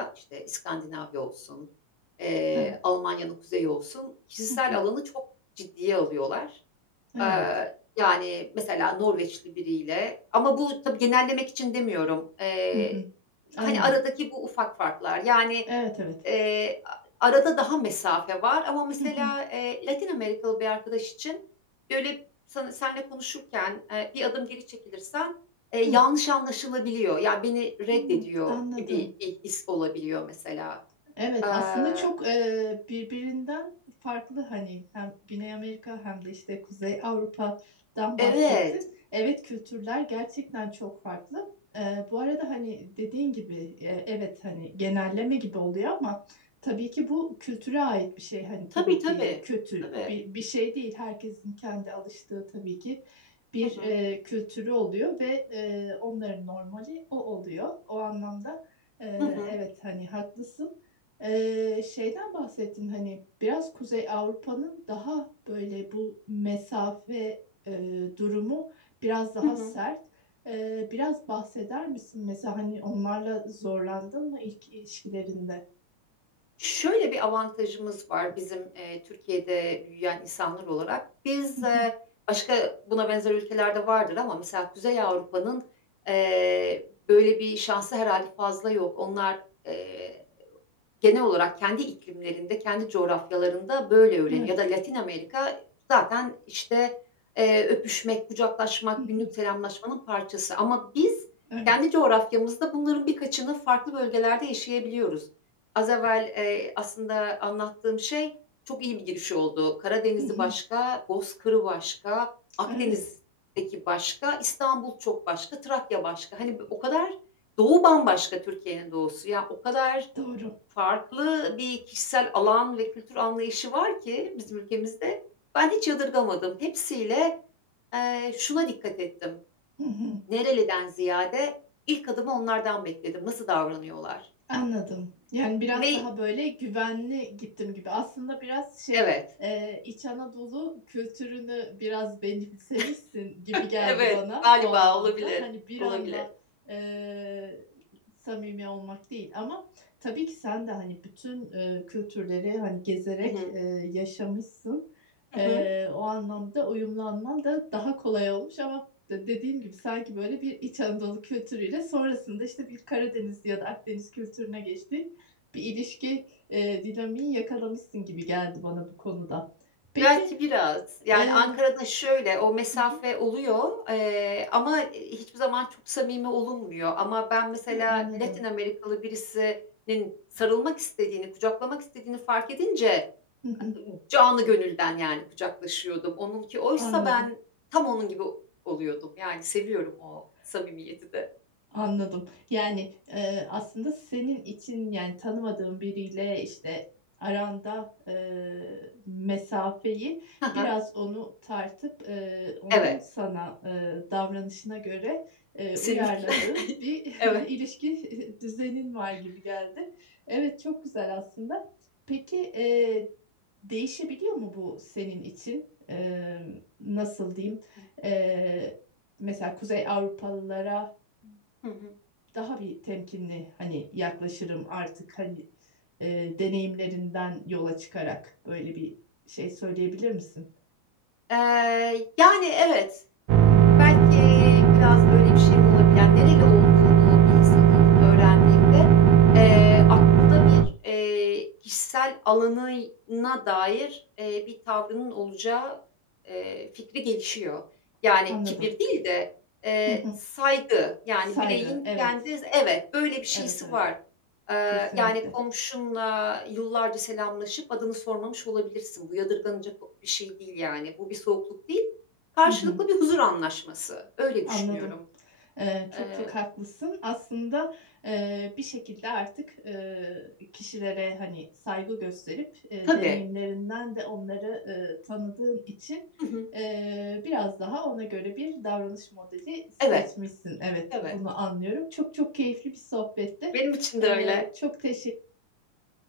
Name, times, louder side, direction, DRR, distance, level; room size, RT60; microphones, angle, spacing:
voice 1, 0.0-1.7 2.2-5.0 5.6-6.5 7.2-7.7 8.0-13.0 13.6-15.6 16.2-16.9 17.2-21.4 21.9-22.2 22.6-25.3 25.7-28.6 28.9-30.8 31.4-32.1 38.2-38.7 48.8-49.4 49.9-50.1 53.8-53.9 59.2-59.5 69.4-69.7 76.6-79.0 79.3-81.0 81.3-81.9 82.3-85.6 86.1-86.8 87.1-89.3 89.7-90.2 91.0-95.6 95.9-96.9 97.4-101.1 101.7-105.2 105.8-108.3 108.7-112.3 112.6-113.0 113.6-117.1 117.6-118.4 118.7-120.1 120.8-125.2 125.5-127.3 127.9-129.4 130.3-131.5 131.9-134.2 135.7-136.0 138.9-139.2 142.8-142.9 143.5-144.2 144.4-145.4 145.8-146.2 153.2-153.5 155.3-155.6 170.0-170.8 171.0-179.6 179.9-180.1 180.4-183.0 183.9-187.3 187.7-188.3 188.7-190.2 190.5-191.3 200.4-200.7 202.7-203.0 205.7-206.7 207.2-207.4 221.6-221.9 231.3-232.9 233.8-238.9 239.3-245.8 246.3-246.7 246.9-247.6 248.0-249.3 249.6-250.0 250.4-253.9 254.5-259.6 260.0-261.4 261.7-261.9 262.4-264.9 265.9-266.3 272.9-273.2 276.2-276.5 279.8-280.0 280.9-281.1 283.5-284.4, left 4 dB, 75° left, 3 dB, 2.6 m, -26 dB
voice 2, 7.1-7.5 12.7-13.1 13.5-13.9 15.7-16.1 19.0-19.3 25.8-26.0 27.9-29.1 31.2-33.7 34.0-38.8 39.1-41.4 41.7-58.6 59.0-60.7 61.2-67.3 67.7-68.6 69.0-70.0 70.4-75.6 81.6-81.9 94.3-94.5 99.0-99.3 101.5-101.7 110.2-110.5 112.7-113.0 120.1-120.5 129.8-130.2 134.5-139.0 139.4-146.2 146.7-147.6 148.2-154.8 155.3-158.8 159.1-165.0 165.5-166.2 166.5-169.4 169.9-170.3 171.1-171.6 172.7-172.8 177.7-178.4 183.4-183.8 186.8-187.3 191.7-196.8 197.2-205.2 205.5-211.6 212.1-213.1 213.6-218.7 219.2-220.9 221.2-221.4 222.3-225.4 226.0-228.9 229.3-230.4 233.5-233.8 239.3-239.7 248.3-248.7 249.9-250.2 251.3-252.1 253.3-253.8 254.7-255.3 262.4-262.8 264.5-264.9 265.3-276.0 276.5-279.6 279.9-283.5 284.0-285.1, left 1 dB, 15° right, 0 dB, 0.8 m, -32 dB
sound 1, 233.3-240.6, right 9 dB, 75° right, 1.9 m, -15 dB
7.7 x 3.0 x 4.4 m, 0.33 s
omnidirectional pair, 3.4 m